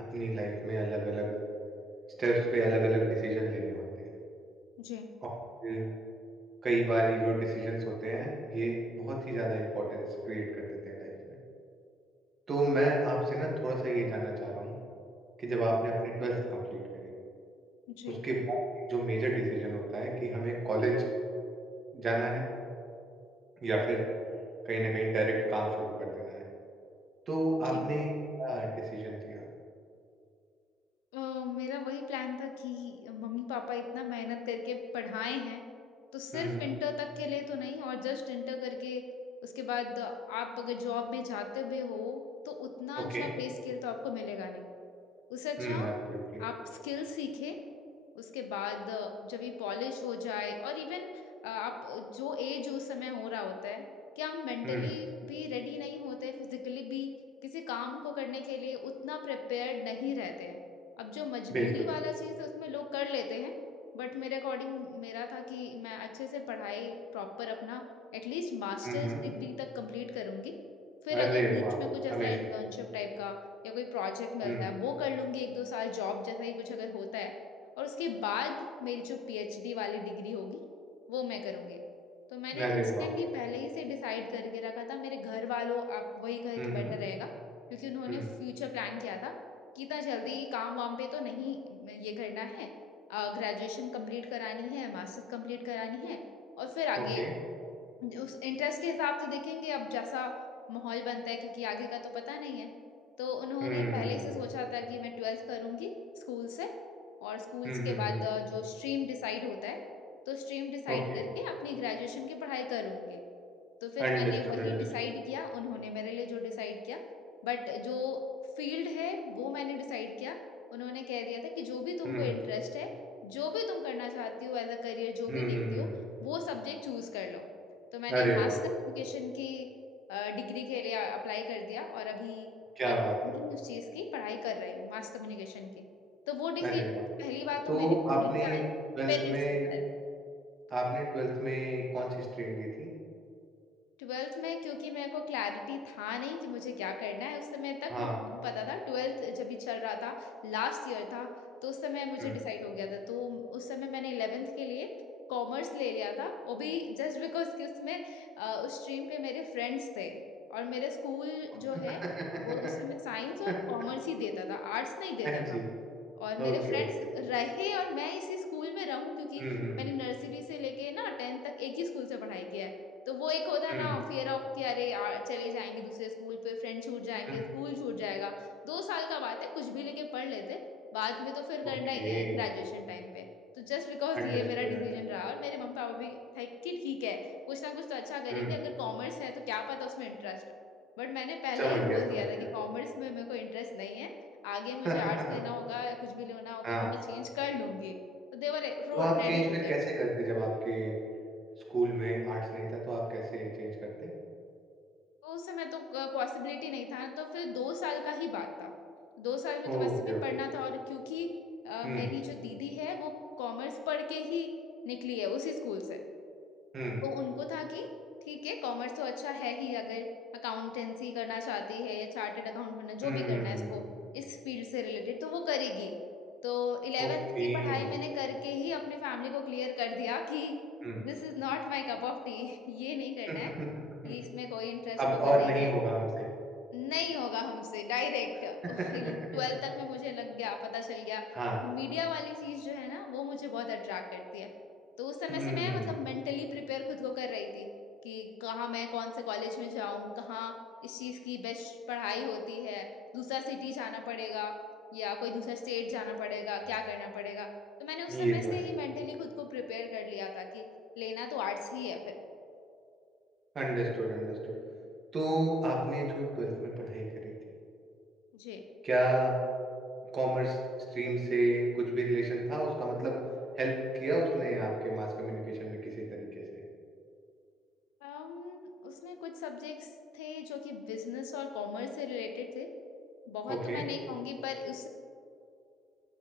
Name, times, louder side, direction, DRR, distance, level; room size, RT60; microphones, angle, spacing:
voice 1, 0.1-1.4 2.2-4.1 5.2-5.4 5.6-5.9 6.6-11.1 12.5-14.7 15.4-17.1 18.1-21.1 21.9-22.5 23.6-24.0 24.7-26.4 27.3-28.1 28.4-29.4 36.3-36.7 43.0-43.3 45.6-46.4 54.6-54.8 61.5-61.9 68.8-69.2 71.1-71.8 72.1-72.3 74.4-74.7 82.5-83.1 86.6-86.9 88.1-88.3 97.0-97.3 103.6-104.5 107.6-108.2 110.9-111.2 114.0-115.0 122.0-122.3 125.3-125.9 128.1-128.6 132.8-133.1 136.6-137.0 137.7-138.6 139.0-139.6 140.7-142.9 147.9-148.1 152.2-152.3 162.2-162.4 163.5-163.6 165.2-165.6 166.4-166.8 169.4-169.9 173.7-173.9 177.3-177.4 181.9-182.5 184.1-185.0 188.3-188.5 191.6-192.5 194.8-195.4 196.6-196.9 198.9-201.0 201.7-204.1 209.7-210.2 211.8-212.1 216.7-217.0 223.0-223.9 227.0-227.1 227.4-227.9 230.8-231.0 233.3-233.7 234.0-234.2 235.0-236.3 241.3-241.6 245.3-245.9 258.1-258.6 263.6-264.6 265.1-267.3 268.8-269.4 270.1-273.2 273.6-276.6 283.5-283.8, right 1 dB, 45° right, -2 dB, 1.7 m, -32 dB
voice 2, 31.1-35.6 36.1-39.0 39.4-44.7 45.3-45.9 46.4-47.6 48.2-51.1 51.4-53.8 54.2-57.1 57.4-60.6 61.0-63.5 63.9-67.8 68.1-70.5 71.0-73.4 73.6-77.3 77.8-78.6 78.8-80.6 81.1-81.8 82.3-87.3 87.7-89.3 89.8-92.7 93.1-96.2 96.6-97.2 98.0-100.3 100.7-102.7 103.2-106.7 107.2-109.8 110.3-113.2 113.8-117.0 117.4-118.2 118.6-120.4 120.7-122.9 123.2-125.9 126.2-127.5 127.9-128.6 128.9-129.7 130.1-132.5 132.9-133.0 133.2-135.8 136.3-138.6 139.1-139.4 139.6-139.8 144.0-151.3 151.6-154.9 155.3-160.2 160.5-162.0 162.4-165.6 166.2-169.4 169.8-172.7 173.1-180.6 180.9-183.3 183.6-190.4 191.0-194.1 194.4-198.0 198.3-199.7 205.2-208.7 209.2-211.3 211.6-214.5 214.8-216.0 217.0-217.9 218.3-220.0 220.4-223.8 224.1-225.9 226.4-230.6 231.0-233.5 234.0-235.7 236.7-241.2 241.6-244.5 245.0-247.7 248.0-250.5 250.8-252.9 253.1-254.5 254.9-257.5 257.8-260.6 261.0-262.1 268.3-268.6 278.0-279.9 280.1-282.7 283.3-284.9, left 7 dB, 80° left, 7 dB, 0.4 m, -36 dB
8.9 x 5.5 x 3.1 m, 2.4 s
hypercardioid pair, 55°, 0 cm